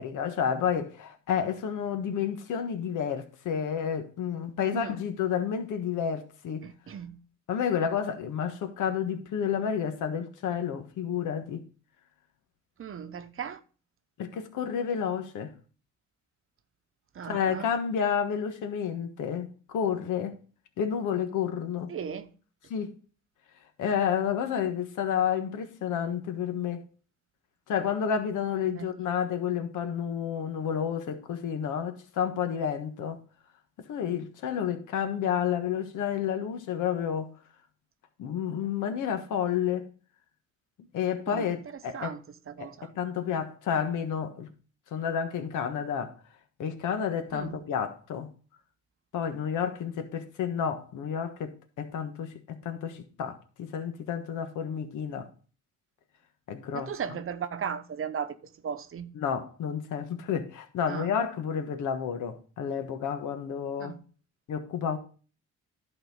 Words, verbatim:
cioè poi eh, sono dimensioni diverse, mm, Mm. paesaggi totalmente diversi. A me quella cosa che mi ha scioccato di più dell'America è stato il cielo, figurati, Mm, perché? perché scorre veloce, Ah, cioè ah. cambia velocemente, corre, le nuvole corrono. Sì? Sì, è una cosa che è stata impressionante per me. Cioè, quando capitano le Vedi? giornate, quelle un po' nu- nuvolose e così, no? Ci sta un po' di vento. Ma tu vedi il cielo che cambia alla velocità della luce proprio in maniera folle. E poi Mm, è, è- è- interessante sta è- è cosa. tanto piatto, cioè almeno sono andata anche in Canada e il Canada è tanto Mm, piatto. Poi New York in sé per sé no, New York è, è tanto, ci- è tanto città, ti senti tanto una formichina, è ma tu sempre grossa. per vacanza sei andata in questi posti? No, non sempre. No, New Ah, York pure per lavoro all'epoca ah. quando mi occupavo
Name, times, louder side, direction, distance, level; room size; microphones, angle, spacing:
voice 1, 0.0-6.7 7.5-11.6 14.2-15.5 17.2-20.4 20.8-21.9 22.7-22.9 23.8-26.8 27.7-33.2 33.9-37.3 38.2-39.9 40.9-42.1 42.6-44.5 44.9-46.1 46.6-48.3 49.1-55.3 56.5-57.2 59.1-63.9 64.5-65.0, left 8 dB, 80° left, 1.5 m, -30 dB
voice 2, 6.6-7.2 12.8-13.6 17.1-17.7 21.9-22.3 28.7-28.9 41.3-41.6 41.9-42.2 42.5-42.9 47.3-47.6 56.7-58.3 58.6-59.1 60.9-61.1 63.8-64.0, right 7 dB, 45° right, 0.8 m, -36 dB
11.5 x 4.4 x 5.4 m
cardioid pair, 90°, 30 cm